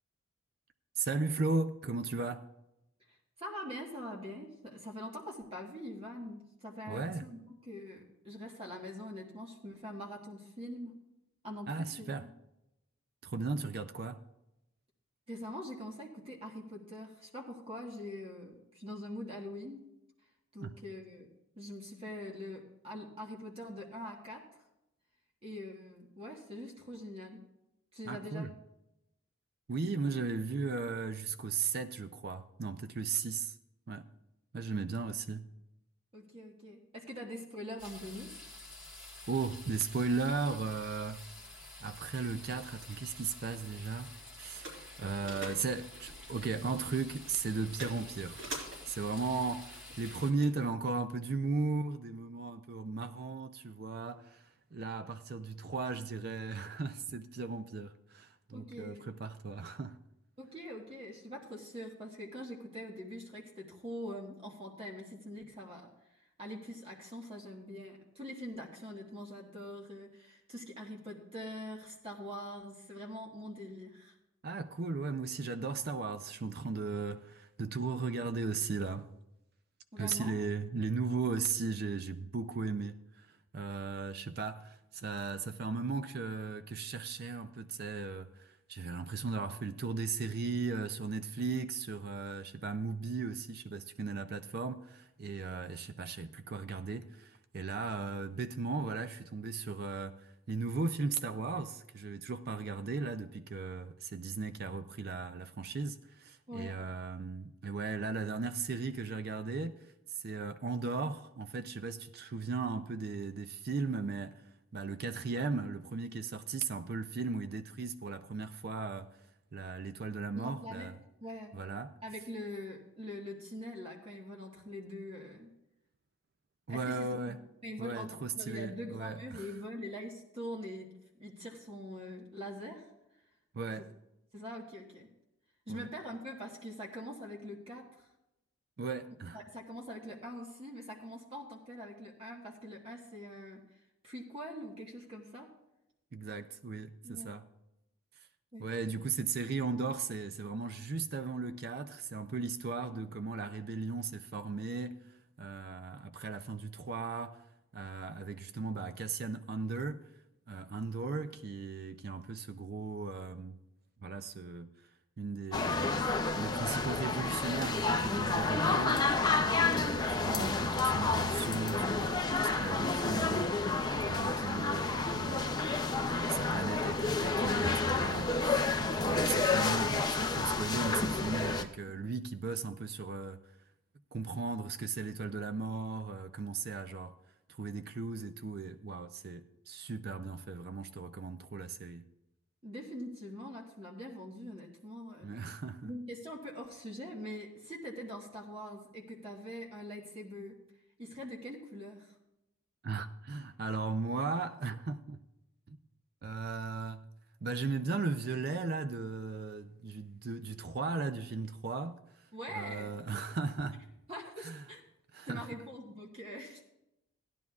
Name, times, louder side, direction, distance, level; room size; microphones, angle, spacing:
voice 1, 1.0-2.5 6.9-7.2 11.7-12.3 13.2-14.2 20.6-20.7 28.0-28.5 29.7-33.6 33.9-34.1 34.5-35.4 39.3-41.2 41.8-44.1 44.4-48.4 48.9-60.0 74.4-79.1 80.0-114.4 114.7-119.1 119.5-121.0 121.5-121.9 126.7-127.4 127.8-129.5 133.5-133.9 135.7-135.9 138.8-139.4 146.1-147.4 148.6-157.4 157.7-160.0 160.5-163.6 164.0-164.7 165.2-166.0 166.3-175.6 176.0-183.4 184.1-187.1 187.5-192.0 195.2-195.9 202.8-205.2 205.7-205.8 206.2-207.1 207.4-213.8 214.4-214.6 215.1-215.5, right 4 dB, 45° right, 0.4 m, -37 dB
voice 2, 3.1-10.9 11.4-12.3 15.3-19.8 20.5-21.3 21.6-24.4 25.4-27.4 27.9-28.5 36.1-38.3 58.5-59.1 60.4-74.1 79.9-80.3 106.5-106.8 120.3-120.9 121.2-121.5 122.0-125.5 126.7-130.9 131.2-132.9 134.3-135.1 135.7-138.1 139.3-145.5 147.0-147.3 148.5-148.7 192.6-195.4 195.8-200.5 201.0-202.2 212.3-212.9 214.1-214.8 215.3-216.7, equal, 25° right, 1.3 m, -44 dB
sound 1, 37.8-50.3, left 2 dB, 5° right, 1.4 m, -50 dB
sound 2, 42.9-50.9, right 2 dB, 65° right, 4.1 m, -49 dB
sound 3, 165.5-181.6, left 3 dB, 20° left, 0.4 m, -30 dB
17.0 x 11.0 x 2.4 m
head